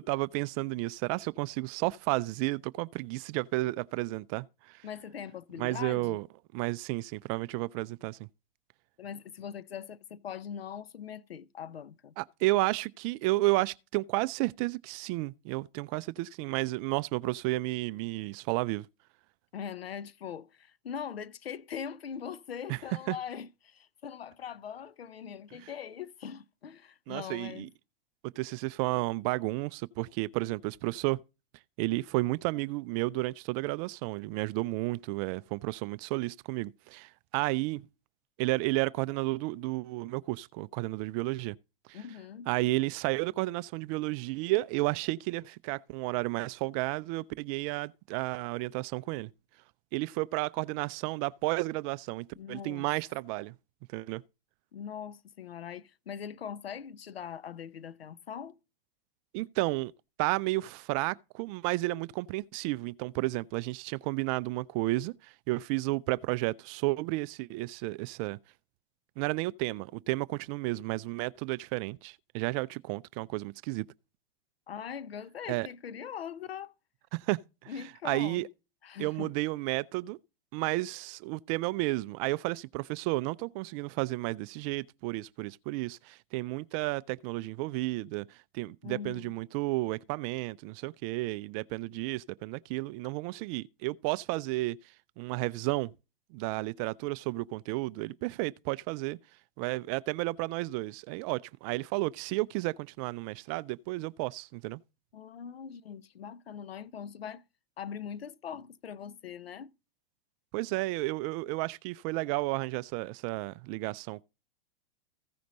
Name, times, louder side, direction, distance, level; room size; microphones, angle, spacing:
voice 1, 0.0-4.8 5.6-6.3 6.5-8.3 12.2-18.9 22.7-22.8 23.1-23.2 27.1-27.7 28.4-31.2 31.8-37.8 38.4-41.6 41.9-42.0 42.5-49.3 49.9-53.5 53.9-54.2 59.3-59.9 60.2-68.4 69.2-73.9 75.5-75.7 77.1-77.7 78.0-78.5 79.0-80.2 80.5-94.8 95.2-95.9 96.3-99.2 99.6-104.8 110.5-114.2, right 21 dB, 40° right, 0.4 m, -32 dB
voice 2, 4.8-6.2 9.0-12.1 19.5-27.7 41.9-42.5 52.3-52.9 54.7-58.5 74.7-76.7 77.7-78.4 78.8-79.3 88.8-89.3 105.1-107.4 107.8-109.7, left 8 dB, 85° left, 0.7 m, -41 dB
15.5 x 5.1 x 3.9 m
hypercardioid pair, 100°, 30 cm